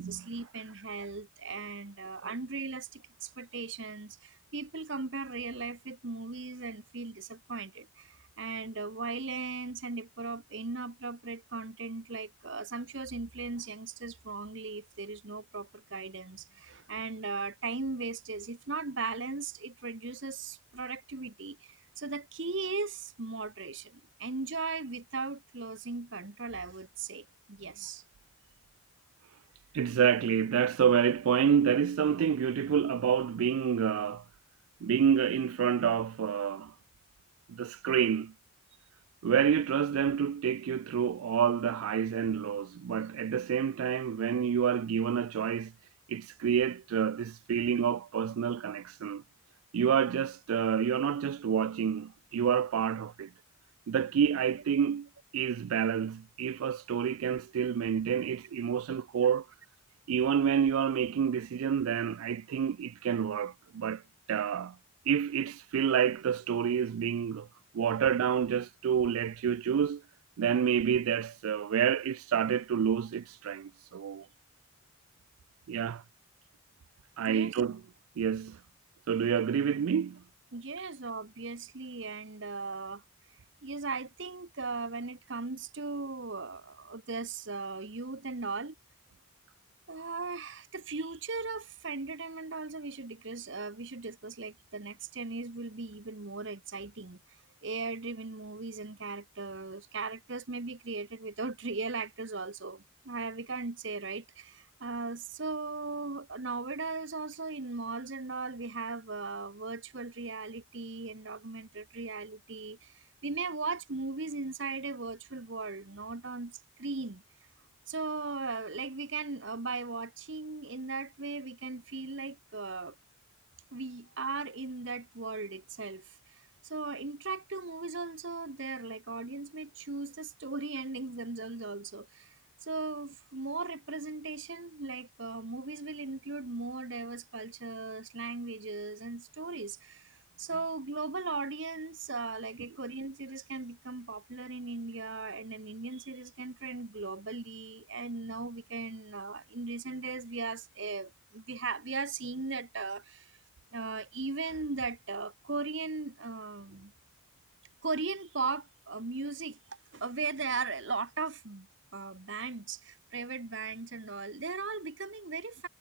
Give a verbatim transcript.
sleep and health, and uh, unrealistic expectations. People compare real life with movies and feel disappointed. And uh, violence and appro- inappropriate content, like uh, some shows influence youngsters wrongly if there is no proper guidance. And uh, time wastage, if not balanced, it reduces productivity. So the key is moderation. Enjoy without losing control, I would say. Yes. Exactly, that's the valid point. There is something beautiful about being uh, being in front of uh, the screen, where you trust them to take you through all the highs and lows. But at the same time, when you are given a choice, it's create uh, this feeling of personal connection. You are just uh, you are not just watching, you are part of it. The key, I think, is balance. If a story can still maintain its emotion core even when you are making decision, then I think it can work. But uh, if it's feel like the story is being watered down just to let you choose, then maybe that's uh, where it started to lose its strength. So yeah, I Yes. told yes. So do you agree with me? Yes, obviously, and uh, yes, I think uh, when it comes to uh, this uh, youth and all, uh, the future of entertainment also we should discuss. Uh, we should discuss like the next ten years will be even more exciting. A I-driven movies and characters. Characters may be created without real actors also. Uh, we can't say, right. Uh, so nowadays also in malls and all we have uh, virtual reality and augmented reality. We may watch movies inside a virtual world, not on screen. So uh, like we can uh, by watching in that way we can feel like uh, we are in that world itself. So interactive movies also there, like audience may choose the story endings themselves also. So f- more representation, like uh, movies will include more diverse cultures, languages and stories. So global audience, uh, like a Korean series can become popular in India, and an Indian series can trend globally. And now we can uh, in recent days we are uh, we have we are seeing that uh, uh, even that uh, Korean um, Korean pop uh, music, uh, where there are a lot of uh, bands, private bands and all, they are all becoming very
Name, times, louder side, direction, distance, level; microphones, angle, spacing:
voice 1, 0.0-28.0 77.3-77.5 80.5-83.0 83.6-88.7 89.9-97.2 97.6-117.2 117.9-122.9 123.7-132.4 132.6-153.3 153.7-156.9 157.8-161.7 161.9-165.7, right 4 dB, 60° right, 1.1 m, -38 dB
voice 2, 29.7-34.2 34.8-36.7 37.5-38.3 39.2-45.7 46.1-49.2 49.7-53.3 53.9-55.1 55.3-59.5 60.1-64.0 64.3-64.8 65.1-67.5 67.7-70.0 70.4-74.3 75.7-76.0 77.2-77.8 78.2-78.6 79.1-80.2, right 8 dB, 85° right, 0.3 m, -28 dB
head